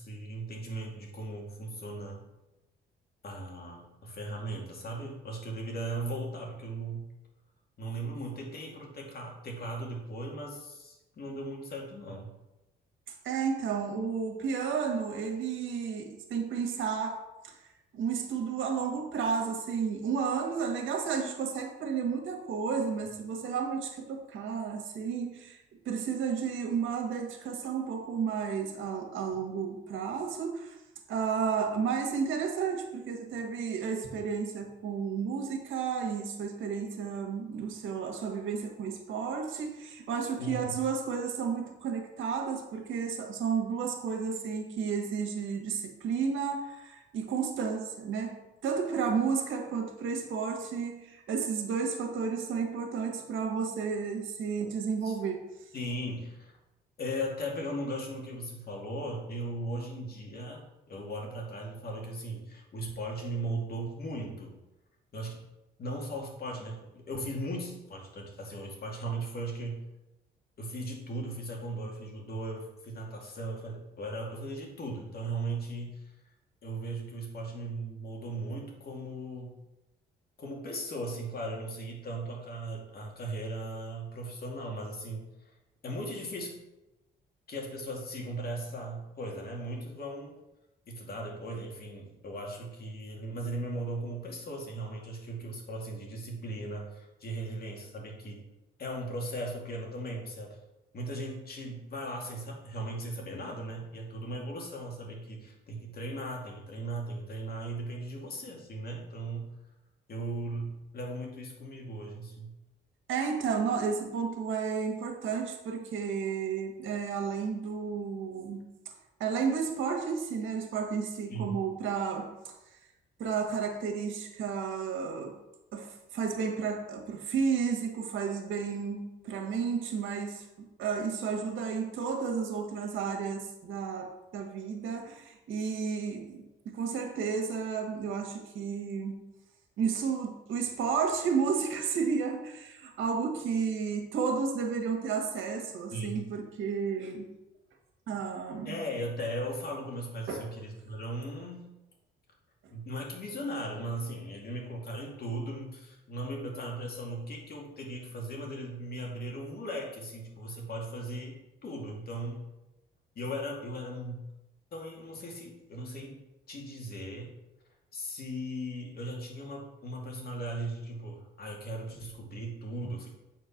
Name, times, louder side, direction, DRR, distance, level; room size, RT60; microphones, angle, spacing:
voice 1, 0.0-2.2 3.2-7.1 7.8-12.3 40.4-40.8 55.0-55.1 55.7-56.6 57.0-64.6 65.1-65.4 65.8-69.8 70.6-76.0 76.6-79.6 80.4-85.3 85.8-86.6 87.5-90.4 90.9-98.4 98.8-100.6 100.9-109.5 110.1-112.5 121.3-121.6 145.9-146.2 148.6-151.7 152.7-162.4 163.2-164.2 164.7-166.2 166.5-167.3 167.9-173.1, right 1 dB, 50° left, 0 dB, 2.3 m, -38 dB
voice 2, 13.1-17.5 17.9-25.6 25.8-30.8 31.1-48.4 48.6-55.4 113.1-118.9 119.2-122.5 123.2-125.3 125.7-139.2 139.8-147.3 148.1-148.8 150.3-150.5, right 6 dB, 80° right, 4 dB, 1.5 m, -32 dB
7.9 x 4.6 x 5.9 m, 0.97 s
cardioid pair, 90°, 20 cm